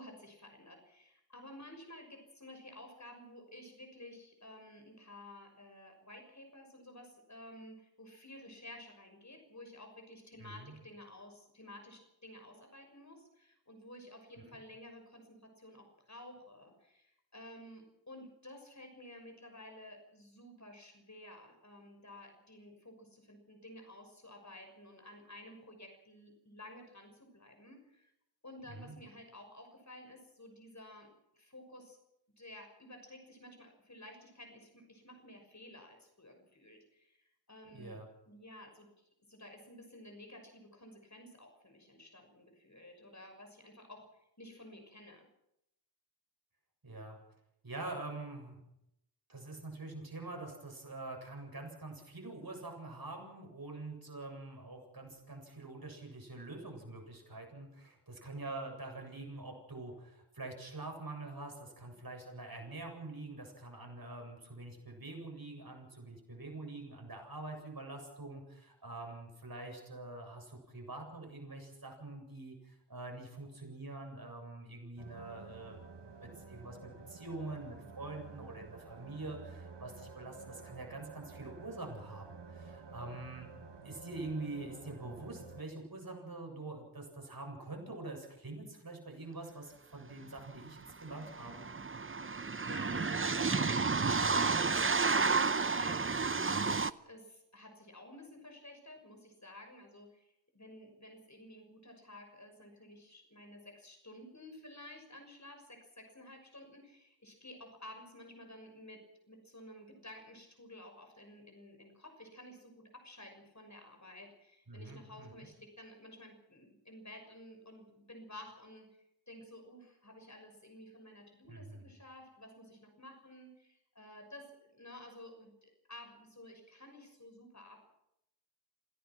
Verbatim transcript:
hat sich verändert. Aber manchmal gibt's zum Beispiel Aufgaben, wo ich wirklich, ähm, 'n paar, äh, White Papers und so was ähm, wo viel Recherche reingeht, wo ich auch wirklich Mhm. Thematik Dinge aus thematisch Dinge ausarbeiten muss und wo ich auf jeden Fall Mhm. längere Konzentration auch brauche. Ähm, und das fällt mir mittlerweile super schwer, ähm, da den Fokus zu finden, Dinge auszuarbeiten und an einem Projekt l lange dran zu bleiben. Und dann, was mir Mhm. halt auch aufgefallen ist, so dieser Fokus, der überträgt sich manchmal für Leichtigkeiten. Ich m ich mache mehr Fehler als früher gefühlt. Ähm, Ja. ja, so d so da ist 'n bisschen 'ne negative Konsequenz auch für mich entstanden gefühlt oder was ich einfach auch nicht von mir kenne. Ja. Ja, ähm, das ist natürlich 'n Thema, das das, äh, kann ganz, ganz viele Ursachen haben und, ähm, auch ganz, ganz viele unterschiedliche Lösungsmöglichkeiten. Das kann ja daran liegen, ob du vielleicht Schlafmangel hast, das kann vielleicht an der Ernährung liegen, das kann an, ähm, zu wenig Bewegung liegen an zu wenig Bewegung liegen, an der Arbeitsüberlastung. Ähm, vielleicht, äh, hast du privat noch irgendwelche Sachen, die, äh, nicht funktionieren, ähm, irgendwie 'ne, äh Bez irgendwas mit Beziehungen, mit Freunden oder in der Familie, was dich belastet. Das kann ja ganz, ganz viele Ursachen haben. Ähm, ist dir irgendwie ist dir bewusst, welche Ursachen da du das das haben könnte oder es klingelt's vielleicht bei irgendwas, was von den Sachen, die ich jetzt genannt habe? Es hat sich auch 'n bisschen verschlechtert, muss ich sagen. Also, wenn wenn's irgendwie 'n guter Tag ist, dann kriege ich meine sechs Stunden vielleicht an Schlaf, sechs, sechseinhalb Stunden. Ich gehe auch abends manchmal dann mit mit so 'nem Gedankenstrudel auch oft in in in Kopf. Ich kann nicht so gut abschalten von der Arbeit, wenn ich nach Mhm, Hause komme. Ich mhm. liege dann manchmal im im Bett und und bin wach und denke so: „Uff, habe ich alles irgendwie von meiner To-do-Liste Mhm. geschafft? Was muss ich noch machen?“ Äh, das ne, also, d ab so ich kann nicht so super ab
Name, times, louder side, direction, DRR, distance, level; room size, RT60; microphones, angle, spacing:
voice 1, 0.0-28.1 28.4-31.1 31.4-32.0 32.4-38.0 38.3-44.1 44.4-45.3 61.9-62.1 91.4-91.7 92.2-96.0 96.4-109.0 109.3-118.9 119.3-127.8, left 1 dB, 40° left, 4 dB, 6.3 m, -53 dB
voice 2, 10.4-10.7 14.5-14.6 28.7-28.9 37.7-38.1 46.8-47.2 47.6-48.6 49.3-83.5 83.8-91.7 114.7-115.3 121.5-121.9, right 2 dB, 55° right, 2 dB, 7.6 m, -45 dB
sound 1, 75.0-85.6, right 4 dB, 75° right, 1.6 m, -51 dB
sound 2, 90.4-90.5 90.7-96.9, right 4 dB, 30° right, 0.7 m, -31 dB
27.5 x 17.0 x 6.1 m, 0.81 s
wide cardioid pair, 50°, 42 cm